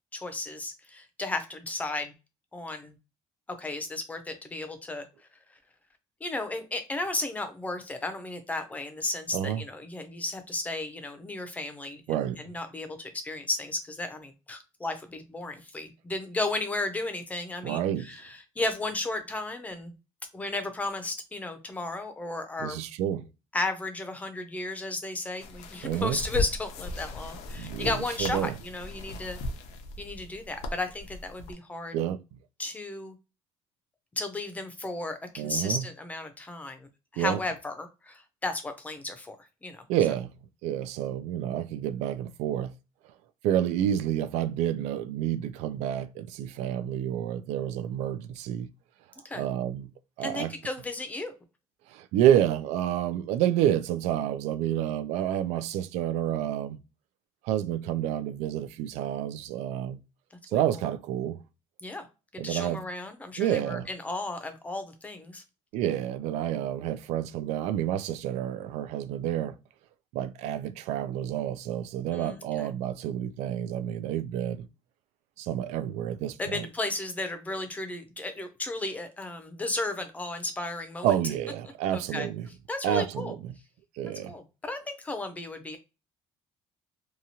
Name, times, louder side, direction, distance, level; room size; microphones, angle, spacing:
voice 1, 0.1-2.1 2.5-2.9 3.6-5.0 6.2-19.9 20.3-22.8 23.5-29.4 30.0-32.0 32.6-33.1 34.2-36.8 37.1-39.4 39.6-39.8 49.2-49.5 50.2-51.3 61.8-62.0 62.3-65.4 72.1-72.7 76.4-81.1 81.9-82.3 82.7-83.3 84.3-85.8, left 2 dB, 15° left, 0.5 m, -34 dB
voice 2, 9.3-9.6 12.1-12.4 17.6-18.1 22.6-23.2 25.8-26.2 27.6-28.6 31.9-32.2 35.4-35.8 37.2-37.4 39.9-40.3 40.6-42.7 43.4-48.7 49.4-49.9 50.2-50.5 51.9-56.8 57.4-60.0 60.5-61.4 62.4-62.8 63.4-63.9 65.7-69.6 70.1-74.7 75.4-76.7 81.0-82.5 82.8-83.5 84.0-84.3, right 11 dB, 85° right, 0.4 m, -29 dB
sound 1, 25.4-31.5, left 2 dB, 80° left, 0.6 m, -37 dB
2.9 x 2.3 x 2.7 m
cardioid pair, 140°, 11 cm